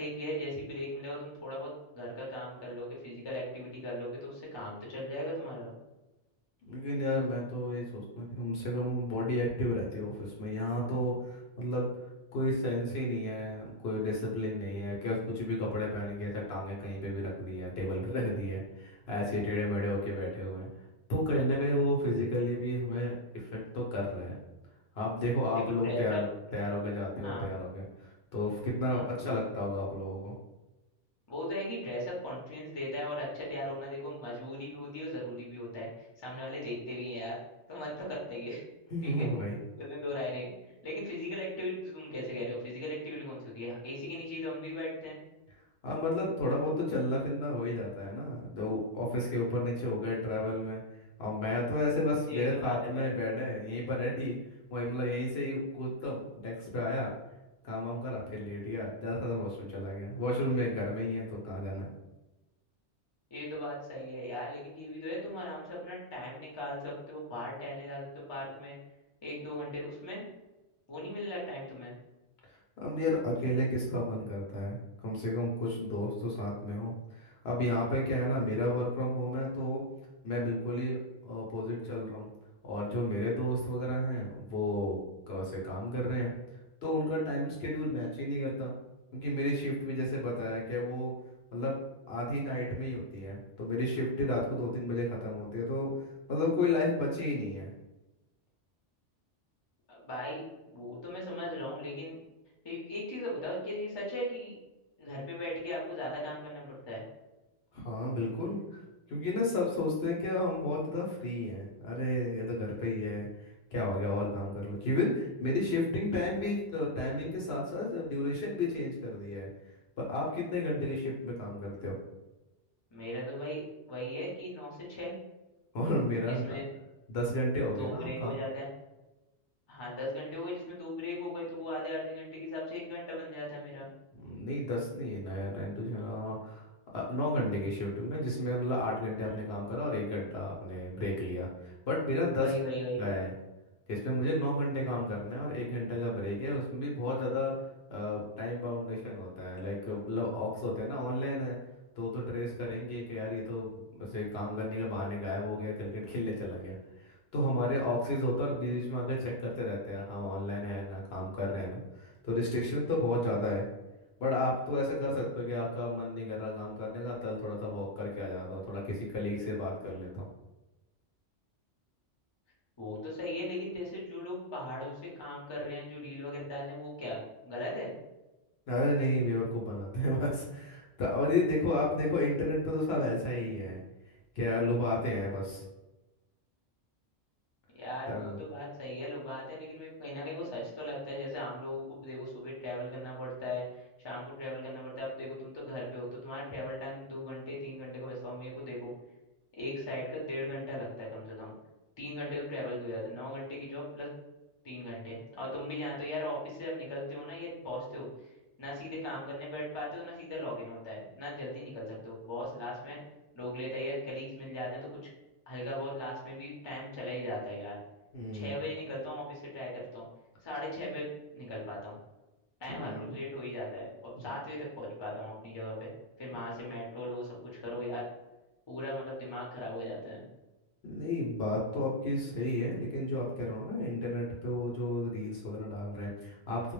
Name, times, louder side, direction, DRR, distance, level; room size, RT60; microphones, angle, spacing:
voice 1, 0.0-5.7 25.5-26.2 27.2-27.5 28.8-29.0 31.3-37.4 37.7-38.6 39.0-45.2 52.3-53.1 63.3-68.7 69.2-70.3 70.9-71.9 99.9-102.2 102.6-104.5 105.0-107.0 122.9-125.1 126.2-126.7 127.8-128.7 129.7-133.9 139.2-139.8 142.4-143.0 172.8-177.9 187.7-198.9 199.5-201.5 202.0-204.1 204.6-208.3 208.6-213.0 213.3-215.0 215.5-217.8 218.3-220.1 220.4-221.1 221.3-222.0 222.6-225.9 226.2-228.1 228.7-230.3, left 1 dB, 30° left, -4 dB, 0.6 m, -38 dB
voice 2, 6.6-11.9 12.3-20.7 21.1-24.4 24.9-26.2 26.5-30.3 38.9-39.6 45.8-50.8 51.2-54.4 54.7-57.1 57.6-61.9 72.8-79.8 80.2-81.0 81.2-82.3 82.7-85.0 85.3-86.3 86.8-88.7 89.1-91.1 91.5-91.8 92.1-95.9 96.3-97.7 107.7-108.8 109.1-119.5 120.0-122.0 125.7-126.5 127.1-128.3 134.2-136.6 136.9-142.6 143.0-143.3 143.9-147.5 147.9-151.6 152.0-163.6 164.2-170.3 178.7-183.8 184.4-185.6 188.1-188.4 218.1-218.5 222.7-223.2 224.2-224.4 230.8-236.7, left 1 dB, 65° left, -3 dB, 0.8 m, -32 dB
2.1 x 2.0 x 3.0 m, 1.0 s
omnidirectional pair, 1.2 m